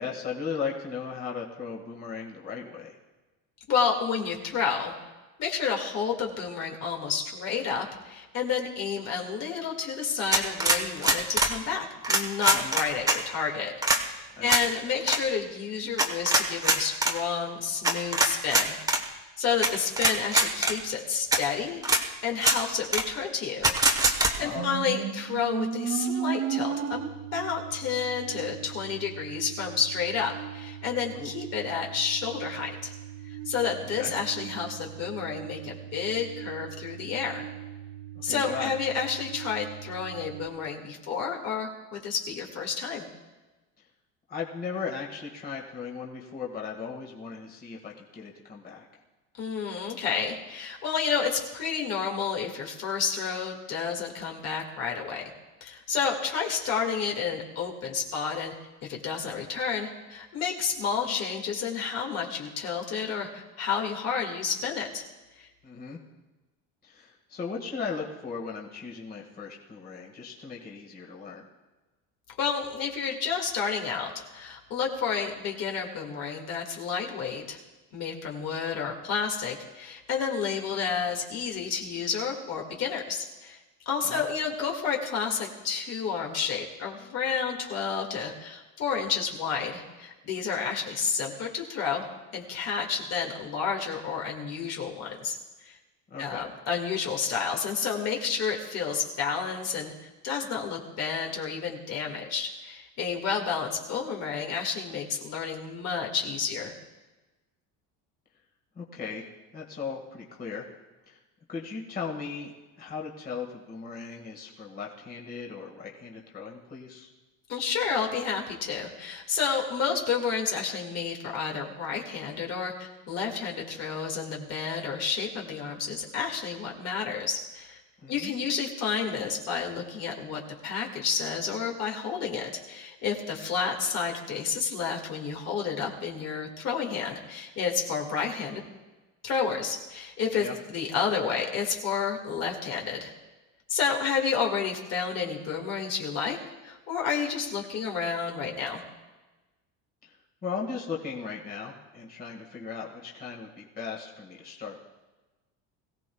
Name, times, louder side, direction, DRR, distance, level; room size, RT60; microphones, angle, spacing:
voice 1, 0.0-3.0 12.5-12.8 14.3-14.6 24.4-24.6 31.1-31.3 34.0-34.1 38.3-38.7 44.3-48.9 65.6-66.0 66.8-71.5 84.0-84.3 96.1-96.4 108.7-109.3 109.5-110.6 111.1-111.2 111.5-112.5 112.8-117.1 128.0-128.3 140.4-140.6 150.0-150.2 150.4-154.8, left 5 dB, 30° left, -2 dB, 1.8 m, -37 dB
voice 2, 3.7-4.9 5.4-13.7 14.0-18.8 19.1-23.7 24.4-27.0 27.3-32.9 33.5-37.5 38.2-43.1 49.4-55.3 55.6-58.5 58.8-65.0 65.4-65.5 72.4-77.6 77.9-83.6 83.9-92.1 92.3-95.4 95.7-95.8 96.2-99.9 100.2-106.7 117.5-127.8 128.1-138.6 139.2-143.1 143.7-146.4 146.6-148.8, left 6 dB, 50° left, 0 dB, 2.0 m, -30 dB
sound 1, 10.3-11.5 12.0-13.2 13.8-14.0 14.5-14.6 15.0-15.2 16.0-17.1 17.8-19.0 19.6-19.7 20.0-20.7 21.3-21.4 21.8-22.0 22.4-22.6 22.9-23.0 23.6-24.3, right 2 dB, 10° right, 1.1 m, -23 dB
sound 2, 24.6-40.5, right 9 dB, 50° right, 0.9 m, -37 dB
22.0 x 16.0 x 2.3 m, 1.2 s
cardioid pair, 130°, 32 cm